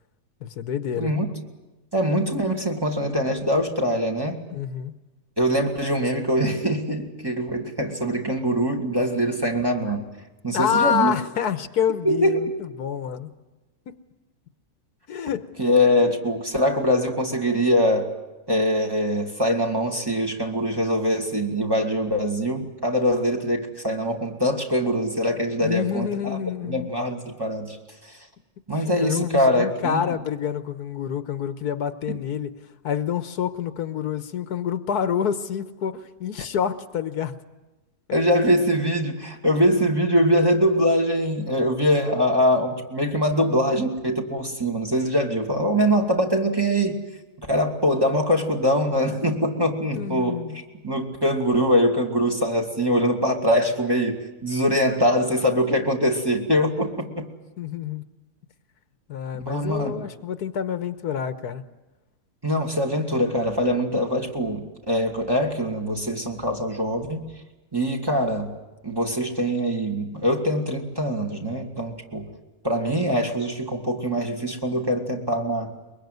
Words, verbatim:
Deve ser É doideira. muito, é muito meme que você encontra na internet da Austrália, né? Uhum. Eu lembro de um meme que eu vi que foi sobre canguru e brasileiro saindo na mão. Não sei se você já viu, Ah, acho que eu vi. Muito bom, mano. que é tipo, será que o Brasil conseguiria é, sair na mão se os cangurus resolvessem invadir o Brasil? Cada brasileiro teria que sair na mão com tantos cangurus. Será que a gente daria conta? Ah, eu me amarro nessas paradas. Mas é Eu vi isso, um vídeo de um cara. cara Que brigando com o canguru, o canguru queria bater nele. Aí ele deu um soco no canguru assim, o canguru parou assim, ficou em choque, tá ligado? Eu já vi esse vídeo, eu vi esse vídeo, eu vi a redublagem, é, eu vi a, a- tipo, meio que uma dublagem feita por cima, não sei se você já viu. Eu falava, ô menor, tá batendo quem aí? O cara, pô, dá uma cascudão no, no, no canguru, aí o canguru sai assim, olhando pra trás, tipo, meio desorientado, sem saber o que aconteceu. Ah, Mas, mas eu acho mano, que eu vou tentar me aventurar, cara. não, você é aventura, cara, vale muito, vai, tipo, é, é aquilo, né? Vocês são um casal jovem e, cara, vocês têm aí, eu tenho trinta anos, né? Então, tipo, pra mim as coisas ficam um pouquinho mais difíceis quando eu quero tentar uma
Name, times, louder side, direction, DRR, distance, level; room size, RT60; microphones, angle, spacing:
voice 1, 0.4-1.1 4.5-4.9 10.5-13.3 13.9-14.0 15.1-15.8 25.6-26.9 28.7-32.5 32.8-37.3 49.9-50.6 57.6-58.0 59.1-61.6, left 8 dB, 80° left, 11 dB, 1.6 m, -27 dB
voice 2, 1.0-1.3 1.9-4.4 5.4-10.0 10.4-11.2 12.0-12.4 15.6-18.1 18.5-26.4 26.6-27.8 28.0-28.2 28.7-30.0 38.1-47.0 47.4-50.4 50.8-57.3 59.3-59.9 62.4-67.3 67.7-68.5 68.8-72.3 72.6-75.7, equal, 15° right, 1 dB, 2.6 m, -23 dB
23.0 x 22.5 x 9.4 m, 1.1 s
omnidirectional pair, 1.7 m